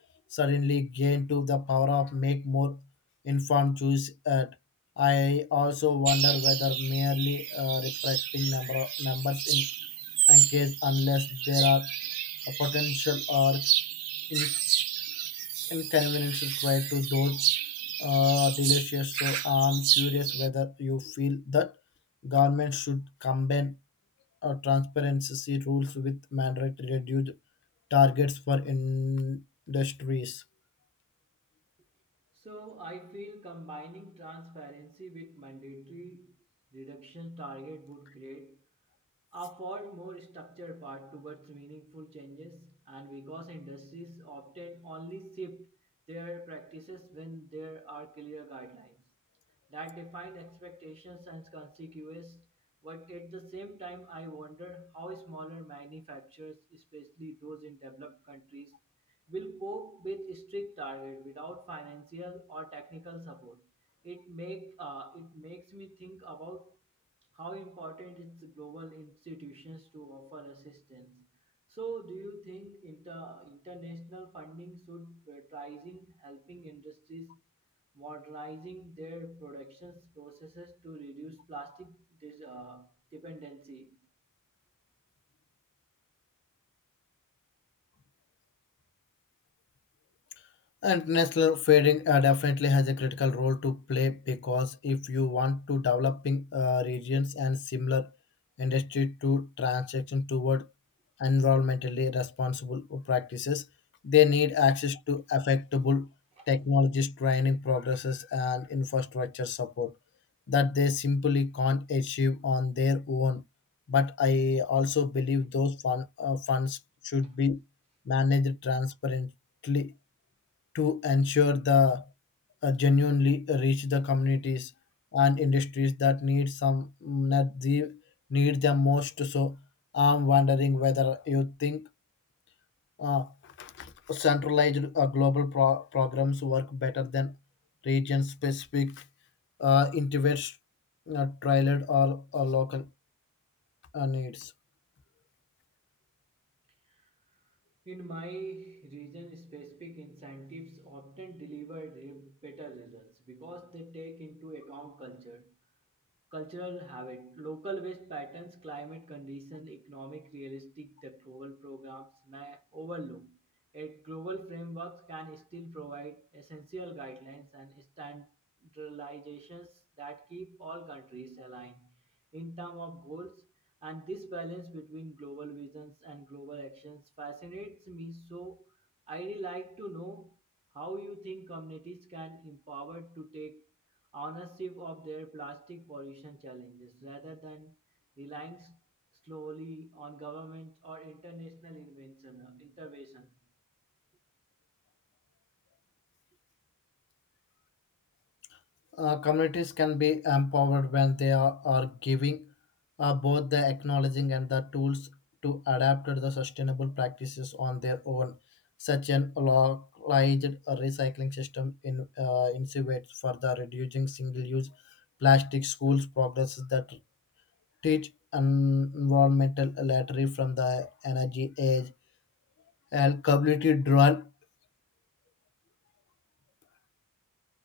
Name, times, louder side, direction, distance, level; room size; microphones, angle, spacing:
voice 1, 0.3-2.8 3.2-4.5 5.0-9.7 10.3-11.9 12.5-13.7 14.3-14.6 15.7-17.4 18.0-21.7 22.2-23.7 24.4-27.3 27.9-30.4 90.8-98.1 98.6-100.7 101.2-103.7 104.0-106.1 106.5-109.9 110.5-113.4 113.9-116.8 117.0-117.6 118.1-119.3 119.6-119.9 120.7-122.0 122.6-124.7 125.1-128.0 128.3-129.6 129.9-131.9 133.0-137.3 137.8-139.0 139.6-140.6 141.1-142.9 143.9-144.5 199.0-202.4 203.0-205.1 205.4-208.4 208.8-214.7 215.2-217.0 217.8-221.9 222.9-224.3, left 5 dB, 55° left, 0.4 m, -27 dB
sound 1, 6.0-20.5, right 11 dB, 85° right, 0.4 m, -29 dB
voice 2, 32.3-36.4 36.7-38.6 39.3-45.7 46.1-49.0 49.7-52.5 52.8-58.8 59.3-63.7 64.0-66.8 67.3-71.3 71.7-77.4 77.9-84.0 106.4-106.5 147.9-155.5 156.3-163.4 163.7-168.3 168.6-172.0 172.3-173.5 173.8-178.7 179.1-180.4 180.7-183.7 184.1-187.8 188.2-188.8 189.2-193.3, right 2 dB, 25° right, 0.5 m, -44 dB
2.4 x 2.2 x 2.4 m
head